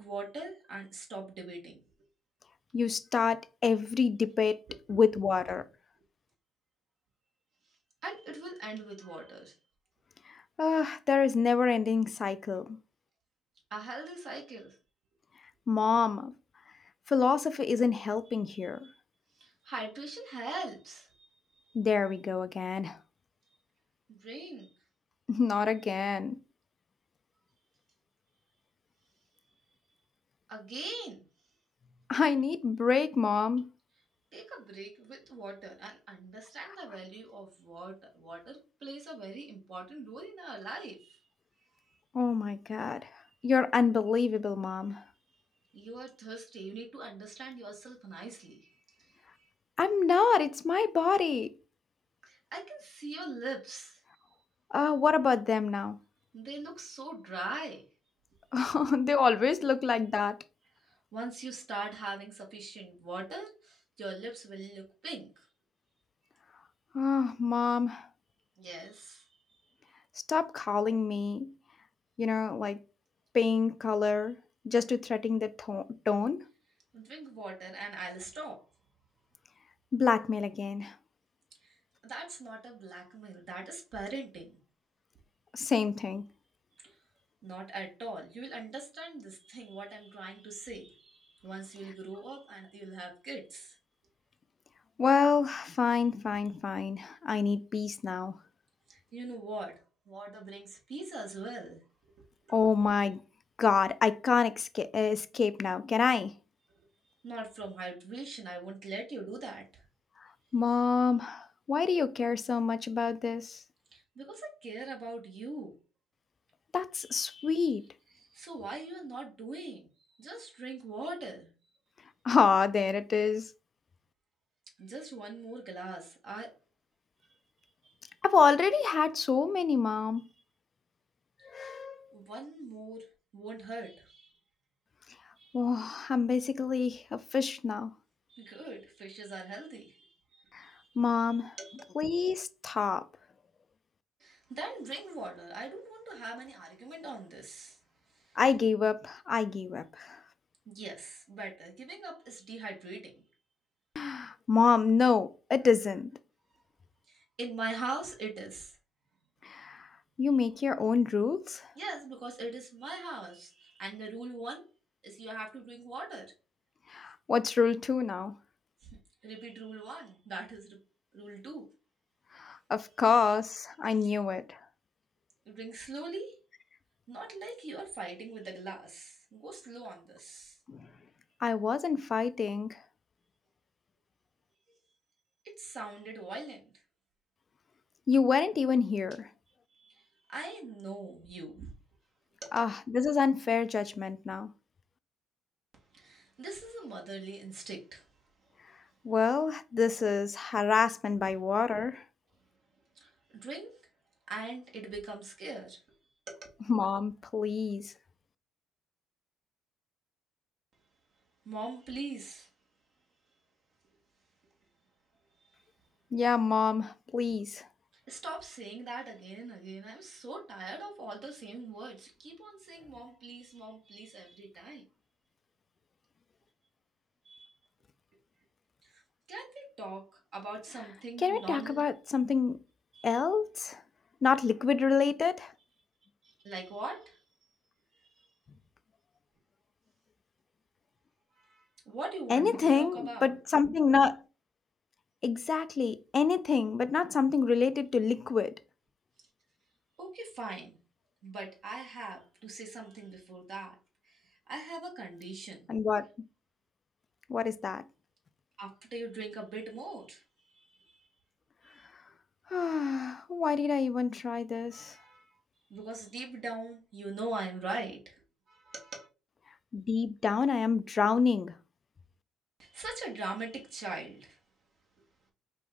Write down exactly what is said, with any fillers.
water and stop debating. You start every debate with water. And it will end with water. Ah, there is never ending cycle. A healthy cycle. Mom, philosophy isn't helping here. Hydration helps. There we go again. Drink. Not again. Again. I need break, mom. Take a break with water and understand the value of water. Water plays a very important role in our life. Oh my god. You're unbelievable, mom. You are thirsty. You need to understand yourself nicely. I'm not. It's my body. I can see your lips. Uh, what about them now? They look so dry. They always look like that. Once you start having sufficient water, your lips will look pink. Oh, mom, Yes. stop calling me, you know, like pink color just to threaten the to- tone. Drink water and I'll stop. Blackmail again. That's not a blackmail, that is parenting. Same thing. Not at all. You will understand this thing, what I'm trying to say. Once you'll grow up and you'll have kids. Well, fine, fine, fine. I need peace now. You know what? Water brings peace as well. Oh my god, I can't escape, escape now, can I? Not from hydration, I won't let you do that. Mom, why do you care so much about this? Because I care about you. That's sweet. So why you are not doing? Just drink water. Ah, there it is. Just one more glass. I I've already had so many, mom. one more won't hurt. Oh, I'm basically a fish now. Good. Fishes are healthy. Mom, please stop. Then drink water. I don't want to have any argument on this. I gave up. I gave up. Yes, better. Giving up is dehydrating. Mom, no, it isn't. In my house, it is. You make your own rules? Yes, because it is my house. And the rule one is you have to drink water. What's rule two now? Repeat rule one. That is r- rule two. Of course, I knew it. Drink slowly. Not like you are fighting with the glass. Go slow on this. I wasn't fighting. It sounded violent. You weren't even here. I know you. Ah, this is unfair judgment now. This is a motherly instinct. Well, this is harassment by water. Drink and it becomes scared. Mom, please. Mom, please. Yeah, mom, please. Stop saying that again and again. I'm so tired of all the same words. You keep on saying mom, please, mom, please every time. Can we talk about Can something we talk normal? about something else? Not liquid related? Like what? What you want to talk Anything, about? but something not exactly anything, but not something related to liquid. Okay, fine. But I have to say something before that. I have a condition. And what? What is that? After you drink a bit more, Why did I even try this? because deep down you know I'm right. Deep down, I am drowning. Such a dramatic child.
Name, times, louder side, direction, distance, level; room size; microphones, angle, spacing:
voice 1, 0.0-1.8 4.7-5.0 8.0-9.6 13.7-14.8 19.4-21.3 21.6-21.7 24.1-24.7 30.5-31.2 34.3-41.2 44.9-45.4 45.7-48.8 49.4-49.5 52.2-54.0 56.3-57.8 61.1-65.5 68.6-69.6 76.9-78.6 81.6-81.8 82.0-84.5 86.8-87.0 87.4-93.8 98.9-99.8 100.1-101.8 102.2-102.3 107.2-109.8 113.9-115.7 118.2-119.9 120.2-121.5 124.8-126.5 127.8-127.9 131.4-131.5 132.1-133.1 133.3-134.3 135.4-135.6 138.3-141.0 141.6-141.9 144.2-147.8 148.2-148.4 150.7-153.1 157.1-158.7 161.7-164.6 165.0-166.3 168.8-169.0 169.2-170.8 171.1-171.6 173.1-173.3 174.0-174.1 175.4-176.4 177.1-180.6 185.4-186.6 189.8-191.7 192.4-192.5 195.9-198.0 202.9-203.7 204.3-205.8 206.3-206.5 211.4-212.5 218.1-224.8 227.2-227.5 228.8-229.0 229.3-231.8 232.9-233.2 236.2-237.2 241.4-243.4 250.0-250.8 251.2-253.8 254.0-255.6 258.6-260.2 260.5-261.1 261.6-261.9 264.7-265.2 265.7-268.2 268.5-269.1 272.6-274.4, right 3 dB, 60° right, 1.4 m, -42 dB
voice 2, 2.7-4.6 4.9-5.7 10.3-12.8 15.7-16.3 17.1-18.9 21.7-23.0 25.3-26.3 32.1-33.7 42.1-43.1 43.4-45.0 49.8-51.5 54.7-56.0 58.5-60.4 66.9-68.1 70.3-71.5 72.2-72.8 73.3-74.4 74.6-76.5 79.9-80.9 85.5-86.2 95.0-98.4 102.5-103.2 103.6-106.3 110.5-113.6 116.7-117.8 122.2-123.5 128.2-130.2 131.5-132.1 135.5-137.9 140.5-140.7 141.0-141.6 141.9-143.0 148.4-150.2 154.0-156.1 159.4-159.9 160.2-161.7 166.9-168.3 172.3-174.6 180.7-180.9 181.4-182.8 188.1-189.3 192.5-194.5 199.0-202.0 206.7-207.9 216.1-217.7 231.2-232.6 233.0-233.8 234.2-235.5 242.3-244.2 245.2-248.5 255.7-256.0 257.3-257.8 262.5-264.9 269.7-271.5, left 5 dB, 45° left, 0.4 m, -28 dB
5.1 x 2.5 x 3.4 m
supercardioid pair, 65°, 0 cm